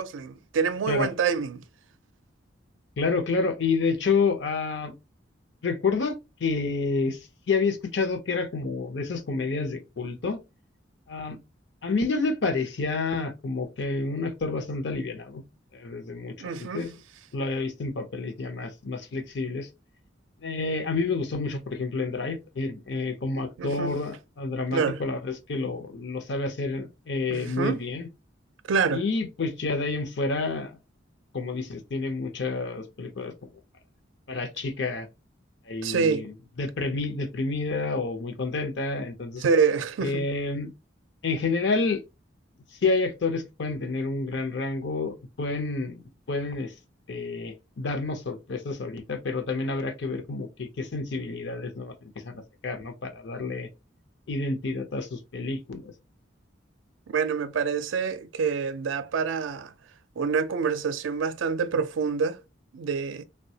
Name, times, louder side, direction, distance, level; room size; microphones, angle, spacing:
voice 1, 0.0-1.6 16.4-16.9 23.6-23.9 24.7-25.0 27.3-27.8 28.7-29.0 35.8-36.3 39.4-40.2 57.1-59.7 60.2-62.4 62.7-63.2, right 5 dB, 90° right, 0.4 m, -26 dB
voice 2, 3.0-4.9 5.6-10.4 11.1-11.4 11.8-15.4 15.7-16.9 17.3-19.7 20.4-28.1 28.9-30.8 31.3-33.3 34.3-35.1 35.7-39.4 40.0-40.7 41.2-42.0 42.8-46.0 46.3-46.7 47.1-53.7 54.3-55.9, left 3 dB, 65° left, 0.6 m, -29 dB
3.4 x 2.2 x 2.7 m
head